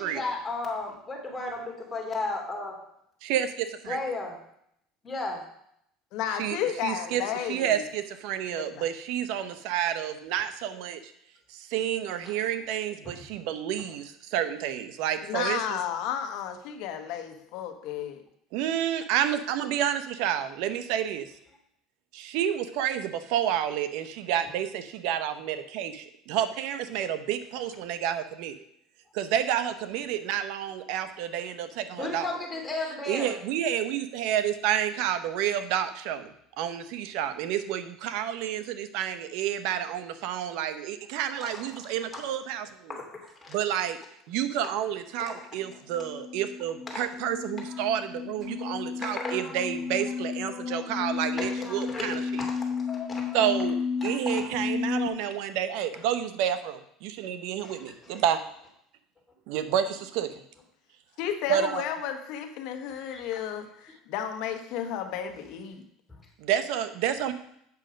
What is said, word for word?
got, um, what's the word I'm looking for, y'all? Uh, she has schizophrenia. Yeah. Nah, she, she's schiz- she has schizophrenia, but she's on the side of not so much seeing or hearing things, but she believes certain things. Like, for nah, instance, uh-uh, she got lazy fuck it. Mm, I'm, I'm gonna be honest with y'all. Let me say this. She was crazy before all that, and she got, they said she got off medication. Her parents made a big post when they got her committed. Because they got her committed not long after they ended up taking her dog. It, we had we used to have this thing called the Rev Doc Show on the Tea Shop. And it's where you call into this thing and everybody on the phone. Like, it, it kind of like we was in a clubhouse room. But like, you could only talk if the if the per- person who started the room, you could only talk if they basically answered your call, like let you up kind of shit. So it had came out on that one day, hey, go use the bathroom. You shouldn't even be in here with me. Goodbye. Your breakfast is cooking. She said but, whoever Tiffany Hood is, don't make sure her baby eat. That's a that's a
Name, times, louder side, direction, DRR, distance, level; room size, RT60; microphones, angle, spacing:
voice 1, 0.0-2.8 3.9-4.3 5.0-5.4 12.2-12.3 13.0-13.2 31.9-33.4 41.3-41.7 42.1-42.3 42.9-43.5 45.3-45.5 46.0-46.1 46.9-47.0 47.7-48.0 48.4-49.6 50.0-50.1 50.5-51.1 51.4-53.4 54.0-54.5 57.6-58.2 62.9-63.2 66.1-66.2, left 3 dB, 15° left, -1 dB, 2.8 m, -36 dB
voice 2, 3.2-4.0 6.4-6.6 6.8-7.2 7.5-11.0 11.6-15.8 18.5-21.2 22.1-28.5 29.1-32.3 33.1-36.3 36.6-42.7 43.5-44.0 44.3-52.4 53.3-53.8 54.0-58.4 59.5-60.3 61.5-61.8 66.4-67.3, right 10 dB, 70° right, 11 dB, 0.8 m, -29 dB
voice 3, 6.1-7.8 8.4-8.8 12.3-12.5 15.2-18.2 61.2-65.8, left 9 dB, 65° left, 6 dB, 1.3 m, -33 dB
sound 1, 45.6-55.1, left 5 dB, 5° right, 1.3 m, -33 dB
8.2 x 6.4 x 5.1 m, 0.72 s
supercardioid pair, 115°, 0 cm